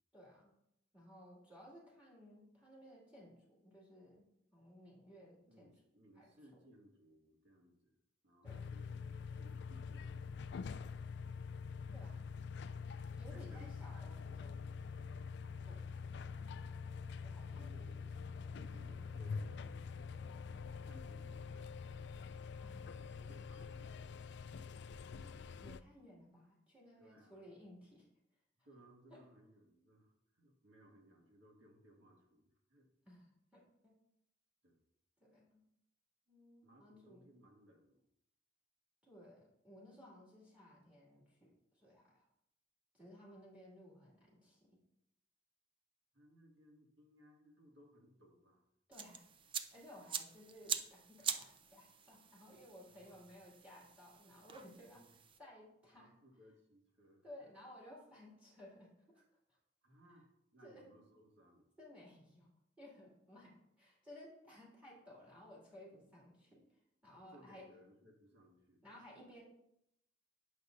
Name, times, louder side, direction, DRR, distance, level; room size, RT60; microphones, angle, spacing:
voice 1, 0.1-0.5 0.9-4.2 4.5-5.7 6.1-6.3 8.4-8.7 11.9-12.2 13.2-14.7 15.6-15.9 17.2-17.8 19.0-19.1 22.6-22.9 25.2-28.1 29.1-29.2 33.0-34.0 35.2-35.6 36.3-37.3 39.0-42.2 42.9-44.7 48.9-49.2 49.7-56.1 57.2-59.2 59.5-59.6 60.6-61.0 61.8-62.5 62.8-67.7 68.8-69.4, left 1 dB, 10° right, -5 dB, 2.4 m, -58 dB
voice 2, 5.5-8.0 8.2-10.9 11.8-12.8 13.2-14.4 15.1-15.3 17.5-18.0 18.5-20.0 20.9-24.3 27.0-27.5 28.6-32.4 32.7-32.9 34.6-34.8 36.6-38.0 46.1-48.6 52.9-53.3 54.9-55.1 56.0-57.3 59.8-61.7 67.3-69.0, equal, 85° right, -1 dB, 1.9 m, -64 dB
sound 1, 8.5-25.8, left 5 dB, 70° left, 0.3 m, -45 dB
sound 2, 48.9-55.4, right 7 dB, 30° right, 0.5 m, -45 dB
9.6 x 6.4 x 2.6 m, 0.77 s
head